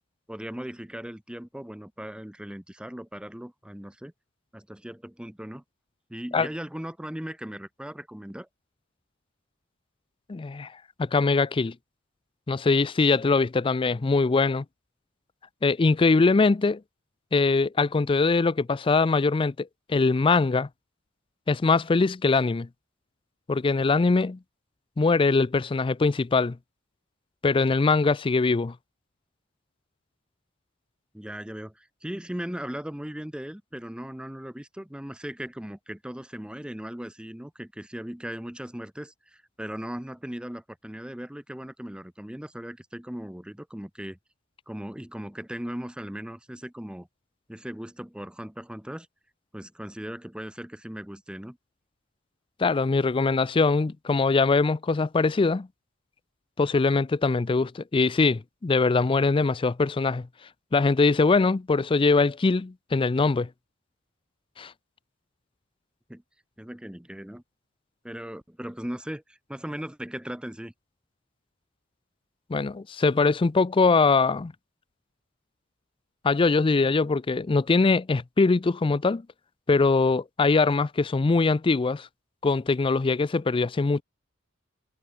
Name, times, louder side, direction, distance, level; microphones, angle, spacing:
voice 1, 0.3-4.1 4.5-5.6 6.1-8.5 31.1-44.2 44.7-47.1 47.5-49.1 49.5-51.6 66.1-66.2 66.6-67.4 68.0-70.7, equal, 5° right, 0.7 m, -38 dB
voice 2, 10.3-10.7 11.0-11.7 12.5-14.6 15.6-16.8 17.3-20.7 21.5-22.7 23.5-24.4 25.0-26.6 27.4-28.7 52.6-55.7 56.6-60.3 60.7-63.5 64.6-64.7 72.5-74.5 76.2-79.2 79.7-82.1 82.4-84.0, left 3 dB, 25° left, 0.4 m, -22 dB
head